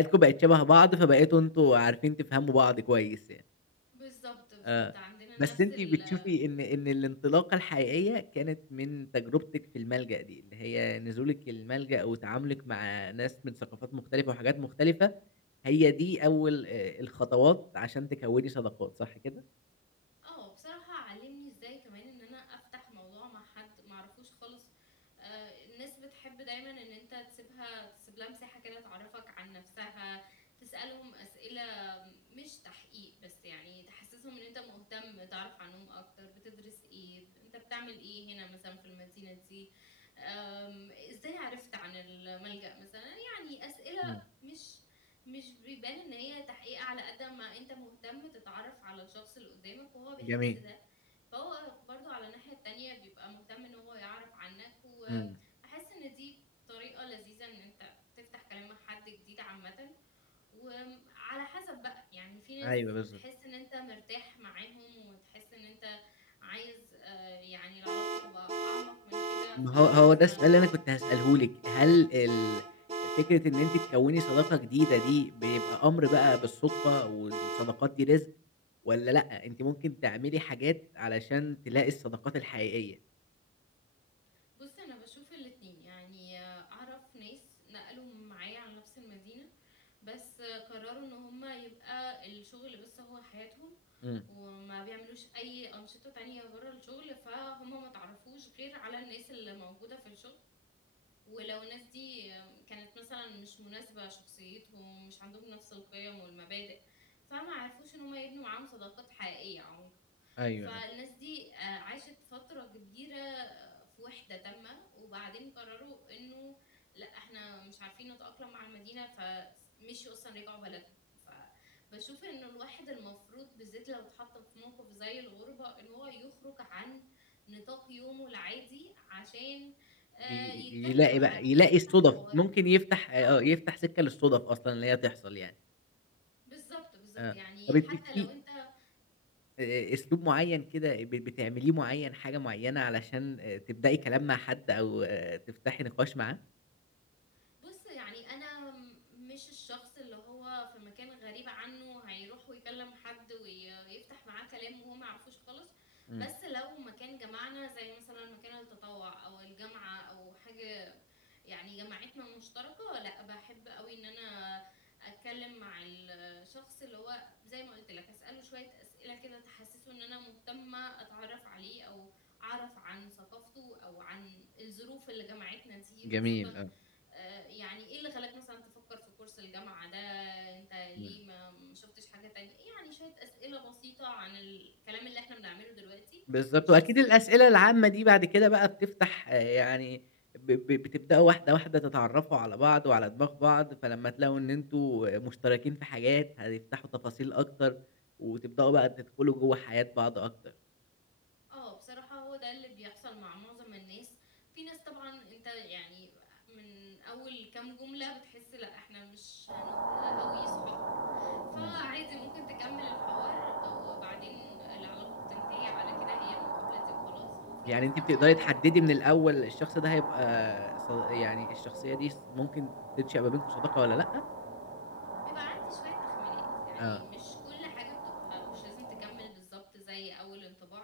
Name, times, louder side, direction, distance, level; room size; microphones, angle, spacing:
voice 1, 0.0-3.4 4.7-4.9 5.4-9.4 9.7-13.5 13.9-15.1 15.6-19.3 50.3-50.5 55.1-55.3 62.6-63.0 69.6-72.6 73.2-76.5 76.8-78.3 78.9-82.9 94.0-94.2 110.4-110.7 130.3-133.6 134.0-135.5 137.2-137.3 137.7-137.8 138.2-138.3 139.6-145.4 145.6-146.4 156.1-156.2 176.0-176.7 181.0-181.1 186.3-188.7 189.0-190.0 190.3-196.8 197.2-197.7 198.2-198.9 199.2-200.3 217.7-221.5 221.8-222.7 223.0-224.2 226.8-227.0, left 4 dB, 85° left, 0.7 m, -27 dB
voice 2, 3.9-6.3 20.2-44.1 44.4-56.4 56.7-70.4 84.3-100.3 101.3-109.9 110.2-119.5 119.8-120.8 121.3-131.4 131.6-132.4 133.2-133.4 136.5-138.9 147.3-176.1 176.4-178.6 178.9-186.8 201.5-218.3 225.2-230.8, left 3 dB, 65° left, 5.9 m, -48 dB
sound 1, 67.9-77.8, right 3 dB, 35° right, 2.2 m, -36 dB
sound 2, 209.5-229.3, right 2 dB, 70° right, 3.4 m, -38 dB
30.0 x 12.0 x 3.4 m
head